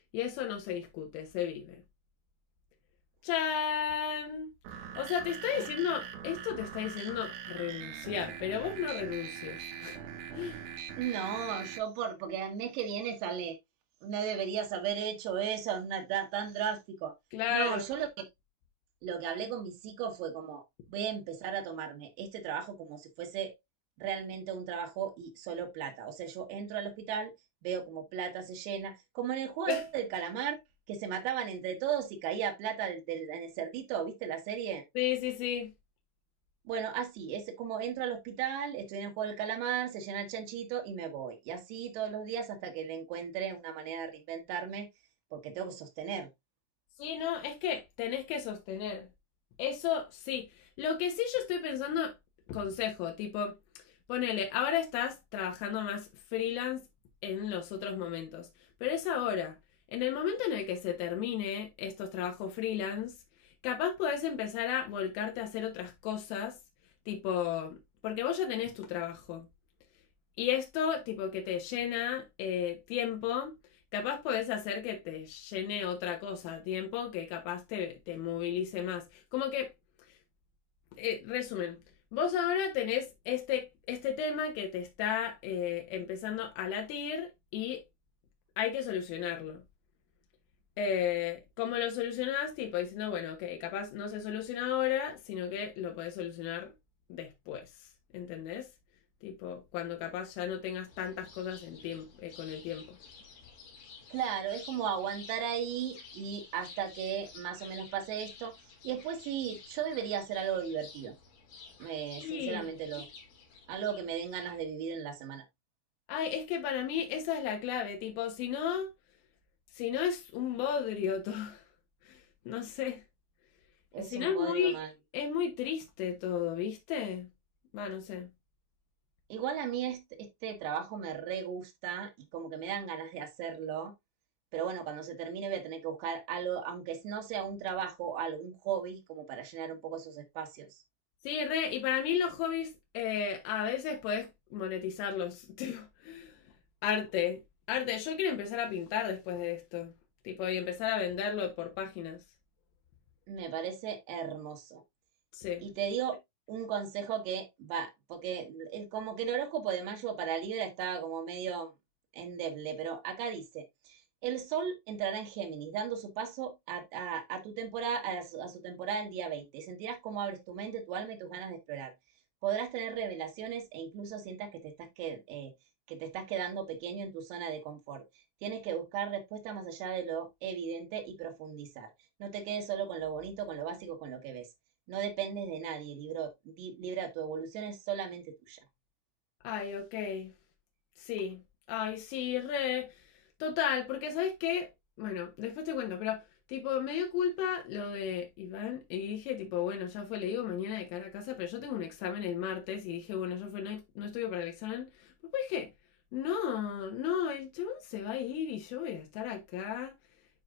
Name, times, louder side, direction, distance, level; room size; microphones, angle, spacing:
voice 1, 0.1-1.8 3.2-4.5 5.0-10.0 10.3-10.6 17.3-17.9 29.7-29.8 35.0-35.7 47.0-49.1 49.6-52.1 52.5-53.6 54.1-56.8 57.2-58.5 58.8-59.6 59.9-63.1 63.6-66.6 67.1-67.8 68.0-69.5 70.4-73.5 73.9-79.7 81.0-81.8 82.1-87.8 88.6-89.6 90.8-96.7 97.1-97.7 98.1-98.7 99.2-103.0 112.2-112.7 116.1-118.9 119.8-121.6 122.1-122.2 122.5-123.0 124.1-124.8 125.1-127.3 127.7-128.3 141.3-146.4 146.8-147.4 147.7-149.9 150.3-152.2 155.3-155.6 189.5-190.3 191.0-191.4 191.7-193.0 193.4-194.7 195.0-196.2 196.5-205.7 206.1-209.9, left 8 dB, 80° left, 3.6 m, -34 dB
sound 1, 4.6-11.8, right 9 dB, 75° right, 3.2 m, -42 dB
voice 2, 11.0-13.6 14.0-17.1 17.5-18.1 19.0-23.6 24.0-27.3 27.6-30.6 30.9-34.8 36.7-44.9 45.3-46.3 104.1-108.5 108.8-111.1 111.8-113.1 113.7-115.5 123.9-124.9 129.3-133.9 134.5-140.8 153.3-154.8 155.6-156.2 156.5-161.7 162.1-171.9 172.4-175.5 175.9-178.0 178.4-181.9 182.2-184.5 184.9-186.3 186.6-188.6, right 8 dB, 90° right, 4.2 m, -36 dB
sound 2, 100.9-114.7, left 5 dB, 55° left, 3.6 m, -52 dB
9.8 x 4.8 x 2.5 m
omnidirectional pair, 5.9 m